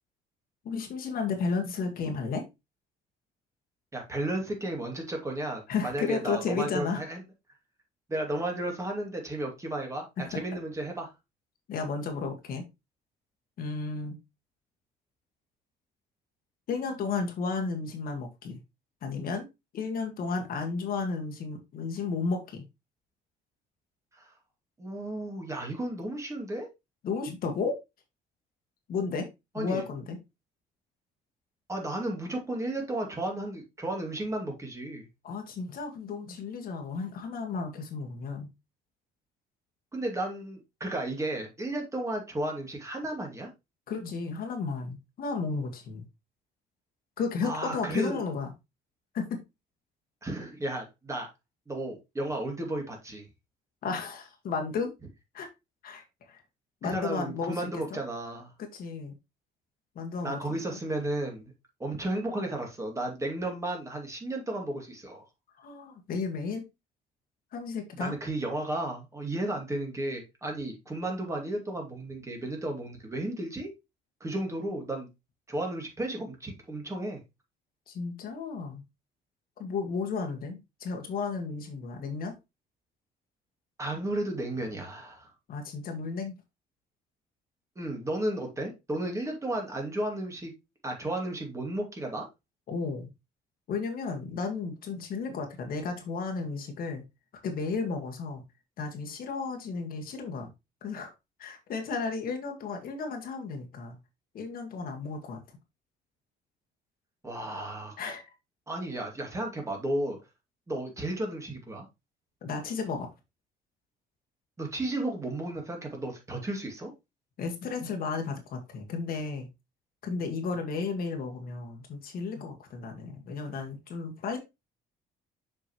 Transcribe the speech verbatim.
우리 심심한데 밸런스 게임 할래? 야, 밸런스 게임 언제 쳤 거냐? 만약에 그래, 그거 나 너만 들어서 재밌잖아. 해- 내가 너만 들어서 하는데 재미없기만 해봐. 야, 재밌는 문제 해봐. 내가 먼저 물어볼게. 음, 일 년 동안 좋아하는 음식만 먹기. 아니면 일 년 동안 안 좋아하는 음식, 음식 못 먹기. 오, 야, 이건 너무 쉬운데? 너무 쉽다고? 뭔데? 뭐 할 아니, 건데? 아, 나는 무조건 일 년 동안 좋아하는, 좋아하는 음식만 먹기지. 아, 진짜? 그럼 너무 질리잖아. 뭐 한- 하나만 계속 먹으면. 근데 난, 그니까 이게 일 년 동안 좋아하는 음식 하나만이야? 그렇지, 하나만. 하나만 먹는 거지. 그거 계속 아, 똑같은 거 계속 그래도, 먹는 거야. 야, 나, 너 영화 올드보이 봤지? 아, 만두? 그 만두만 사람 먹을 수 군만두 있겠어? 먹잖아. 그치. 만두만 나 먹을 수 거기 있겠어? 있었으면은 엄청 행복하게 살았어. 나 냉면만 한 십 년 동안 먹을 수 있어. 매일매일? 나는 삼시세끼다? 그 영화가 어, 이해가 안 되는 게, 아니, 군만두만 일 년 동안 먹는 게, 몇 년 동안 먹는 게 왜 힘들지? 그 정도로 난 좋아하는 음식 편식 엄청, 엄청 해. 진짜? 그 뭐, 뭐 좋아하는데? 제가 좋아하는 음식 뭐야? 냉면? 아무래도 냉면이야. 아, 진짜 물냉? 음, 너는 어때? 너는 일 년 동안 안 좋아하는 음식, 아, 좋아하는 음식 못 먹기가 나? 오. 왜냐면 나는 좀 질릴 것 같아. 내가 좋아하는 음식을 그렇게 매일 먹어서 나중에 싫어지는 게 싫은 거야. 그래서 내 차라리 일 년 동안, 일 년만 참으면 되니까. 일 년 동안 안 먹을 것 같아. 와, 아니, 야, 야, 생각해봐. 너, 너 제일 좋아하는 음식이 뭐야? 나 치즈버거. 너 치즈버거 못 먹는다 생각해봐. 너 버틸 수 있어? 내 스트레스를 많이 받을 것 같아. 근데, 근데 이거를 매일매일 먹으면 좀 질릴 것 같거든, 나는. 왜냐면 나는 좀 빨리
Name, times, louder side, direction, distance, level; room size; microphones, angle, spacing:
voice 1, 0.7-2.4 5.7-7.0 10.2-10.4 11.7-12.6 13.6-14.2 16.7-18.6 19.0-19.5 19.7-22.6 27.0-27.7 28.9-29.3 29.6-30.2 35.2-38.5 43.9-46.1 47.2-48.5 49.1-49.4 53.8-54.9 55.3-55.5 55.8-56.4 56.8-58.0 58.7-59.1 60.0-60.4 65.6-66.6 67.5-68.2 77.9-78.8 79.6-82.4 85.5-86.4 92.7-93.1 93.7-97.0 97.4-98.4 98.8-100.5 100.8-101.1 101.4-104.0 104.3-105.4 108.0-108.3 112.4-113.1 117.4-119.5 120.0-124.4, left 4 dB, 60° left, 1.7 m, -33 dB
voice 2, 3.9-7.2 8.1-11.1 24.1-24.3 24.8-26.7 29.5-29.8 31.7-35.1 39.9-43.5 47.4-48.2 50.2-51.3 51.7-53.3 56.9-58.5 60.2-61.5 61.8-65.2 68.0-73.7 74.2-75.1 75.5-77.2 83.8-85.3 87.8-90.5 90.8-92.3 107.2-108.0 108.7-110.2 110.7-111.9 114.6-116.9, right 1 dB, 15° right, 2.5 m, -33 dB
6.8 x 5.3 x 3.0 m
cardioid pair, 110°, 17 cm